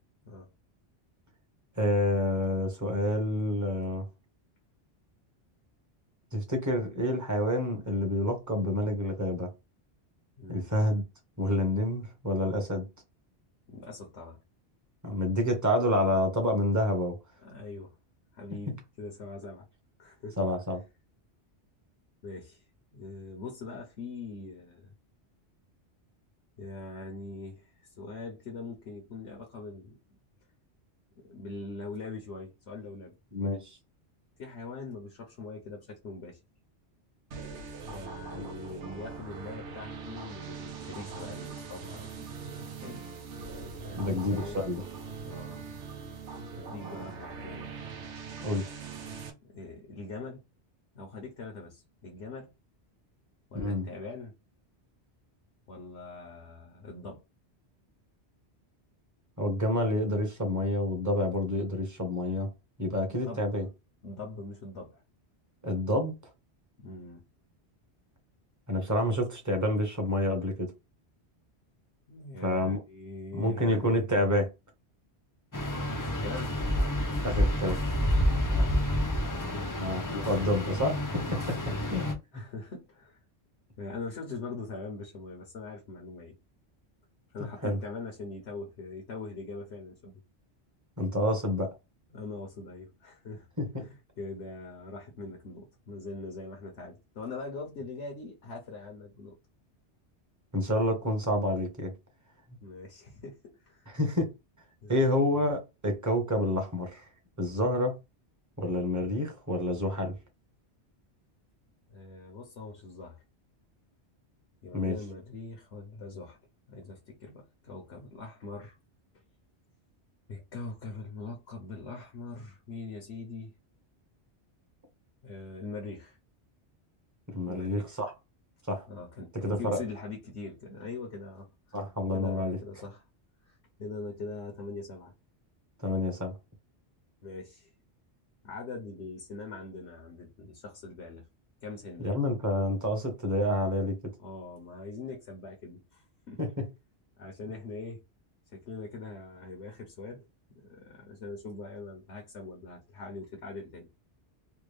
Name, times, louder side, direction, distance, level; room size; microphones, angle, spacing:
voice 1, 1.8-4.0 6.3-9.5 10.5-11.0 11.4-12.9 15.0-17.1 20.4-20.8 33.3-33.8 38.3-38.5 44.0-44.8 48.4-48.7 53.5-53.9 59.4-62.5 62.8-63.7 65.6-66.1 68.7-70.7 72.4-72.8 73.3-74.5 77.2-77.8 79.8-80.9 81.3-81.4 81.9-82.1 87.6-87.8 91.0-91.7 93.6-93.9 100.5-101.9 103.9-104.3 104.9-107.0 107.4-107.9 108.6-110.1 114.7-115.0 127.3-128.1 128.7-128.9 129.4-129.8 131.7-132.6 135.8-136.3 142.0-144.1 146.4-146.6, left 1 dB, 15° right, 1.0 m, -28 dB
voice 2, 10.4-10.7 13.7-14.4 17.4-18.0 18.3-19.7 20.0-20.4 22.2-22.6 22.9-24.9 26.6-30.0 31.2-33.1 34.4-36.4 37.9-42.3 42.8-43.0 43.8-44.6 45.2-45.7 46.5-47.7 49.4-50.4 50.9-52.5 53.5-54.3 55.7-57.2 63.1-63.4 64.0-65.0 66.8-67.2 72.1-73.8 76.0-76.6 78.5-78.8 80.5-80.8 81.4-81.7 82.3-83.2 83.8-86.3 87.3-90.2 92.1-93.5 93.8-99.3 102.6-103.9 104.8-104.9 111.9-113.2 114.6-116.4 116.7-118.8 120.3-123.5 125.2-126.2 127.5-128.0 128.9-131.8 132.1-133.0 133.4-135.1 137.2-137.7 138.4-141.2 141.6-142.1 144.2-146.4 147.2-148.0 148.5-150.2 150.6-153.9, left 3 dB, 75° left, 1.2 m, -42 dB
sound 1, 37.3-49.3, right 5 dB, 80° right, 1.1 m, -41 dB
Street Ambience Morocco, 75.5-82.1, left 1 dB, 25° left, 0.5 m, -29 dB
3.4 x 2.3 x 3.3 m
omnidirectional pair, 1.1 m